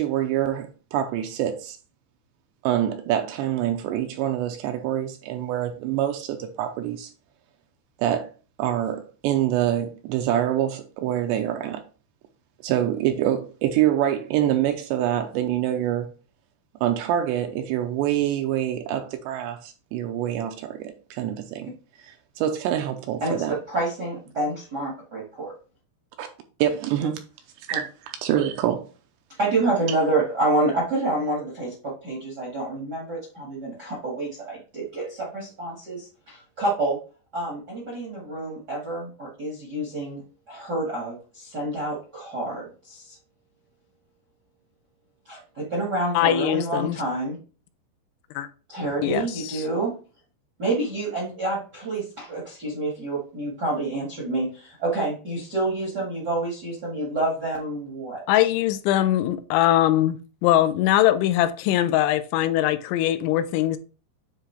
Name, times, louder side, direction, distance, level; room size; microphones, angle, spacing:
voice 1, 0.0-1.8 2.6-7.1 8.0-8.3 8.6-11.8 12.6-16.1 16.8-21.7 22.0-23.5 26.2-26.3 26.6-27.2 27.7-28.9, right 11 dB, 80° right, 2.7 m, -25 dB
voice 2, 23.2-25.5 27.0-27.1 27.7-27.8 29.4-37.0 37.3-43.2 45.2-47.3 48.7-49.9 50.6-58.2, right 2 dB, 55° right, 1.1 m, -28 dB
voice 3, 46.1-47.0 48.4-48.5 49.0-49.6 58.3-63.8, left 13 dB, 85° left, 3.0 m, -22 dB
9.7 x 3.3 x 3.4 m
omnidirectional pair, 5.3 m